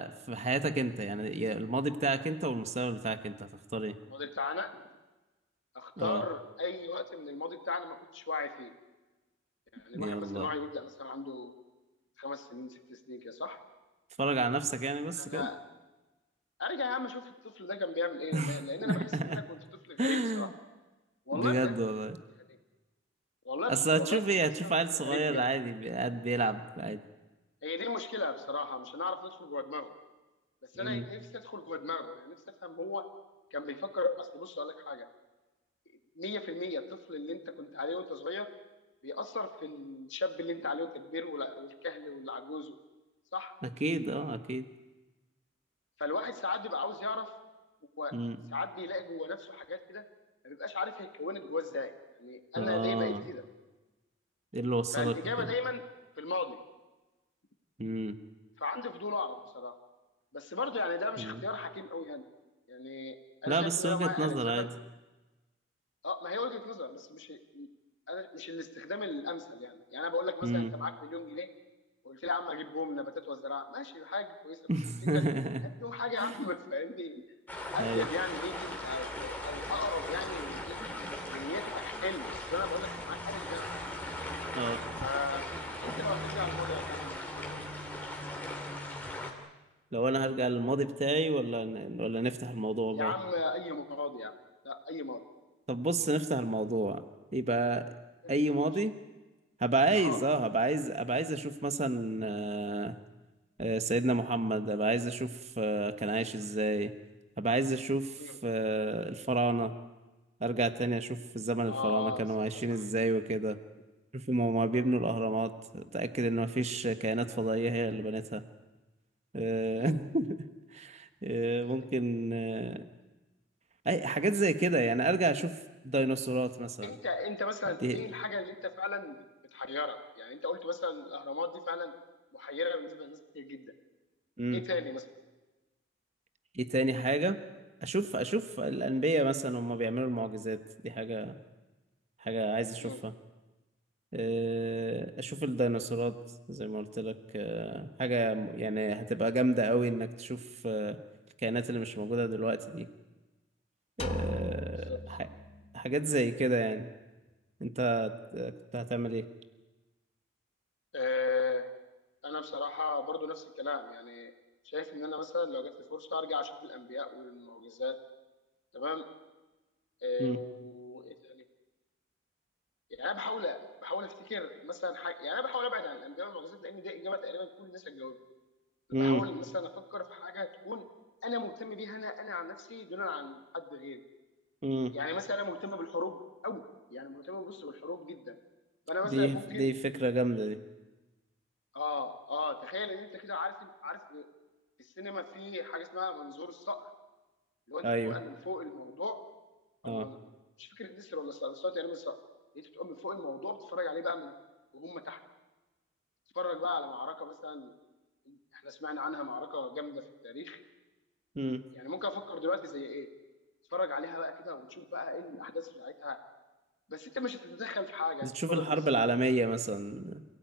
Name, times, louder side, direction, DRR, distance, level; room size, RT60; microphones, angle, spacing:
voice 1, 0.0-3.9 6.0-6.2 9.9-10.5 14.2-15.5 18.3-19.4 20.0-20.5 21.3-22.2 23.7-27.0 30.8-31.1 43.6-44.7 48.1-48.4 52.6-53.2 54.5-55.5 57.8-58.2 61.2-61.4 63.5-64.7 70.4-70.7 74.7-75.7 76.2-76.3 77.8-78.1 84.5-84.8 89.9-93.1 95.7-97.0 97.3-97.8 98.3-98.9 99.6-103.0 103.6-106.9 107.4-109.7 110.4-113.6 114.1-118.4 119.3-120.3 120.7-122.8 123.8-125.6 125.8-126.9 127.8-128.0 134.4-134.6 136.5-137.4 137.8-141.4 142.2-143.1 144.1-146.2 146.5-151.0 151.4-152.9 154.0-155.3 155.7-156.9 157.6-159.3 170.2-170.4 178.9-179.2 184.6-184.9 189.0-190.6 197.8-198.1 199.8-200.1 211.3-211.6 218.2-220.2, right 2 dB, 35° right, 11 dB, 1.3 m, -31 dB
voice 2, 4.1-4.7 5.8-8.7 9.7-11.5 12.2-13.6 15.1-15.6 16.6-19.6 19.8-20.5 21.3-21.7 22.4-22.6 23.5-24.7 25.0-25.4 27.6-29.9 30.7-33.1 33.5-35.1 36.2-38.5 39.0-42.8 43.3-43.5 46.0-47.3 48.0-48.1 48.5-50.0 50.4-51.9 52.2-53.4 54.9-55.8 56.2-56.6 58.6-59.7 60.3-62.2 62.7-63.2 63.4-64.7 66.0-67.7 68.1-71.5 72.0-74.7 75.1-75.2 75.8-77.2 77.7-80.8 81.3-83.7 85.0-85.5 85.8-87.6 92.9-94.4 94.6-95.2 100.0-100.2 108.2-108.4 111.7-112.3 112.5-112.8 114.7-114.8 119.8-120.0 126.8-129.2 129.5-131.9 132.3-133.7 134.5-135.0 142.8-143.0 154.8-155.0 160.9-161.7 162.2-164.3 164.7-168.0 168.7-169.0 170.0-171.4 172.9-178.2 178.9-180.8 181.2-184.0 184.9-186.6 186.9-188.4 188.9-189.7 191.7-194.3 195.0-196.9 197.7-199.2 199.8-200.3 200.6-202.2 202.5-204.3 204.7-205.2 206.4-207.7 208.3-208.4 208.6-210.6 211.7-213.1 213.7-216.2 216.9-218.8, left 3 dB, 80° left, 8 dB, 1.9 m, -36 dB
sound 1, 77.5-89.3, left 1 dB, 10° left, 2.9 m, -39 dB
sound 2, 154.0-155.8, left 1 dB, 30° left, 1.3 m, -38 dB
27.5 x 17.5 x 9.4 m, 1.1 s
head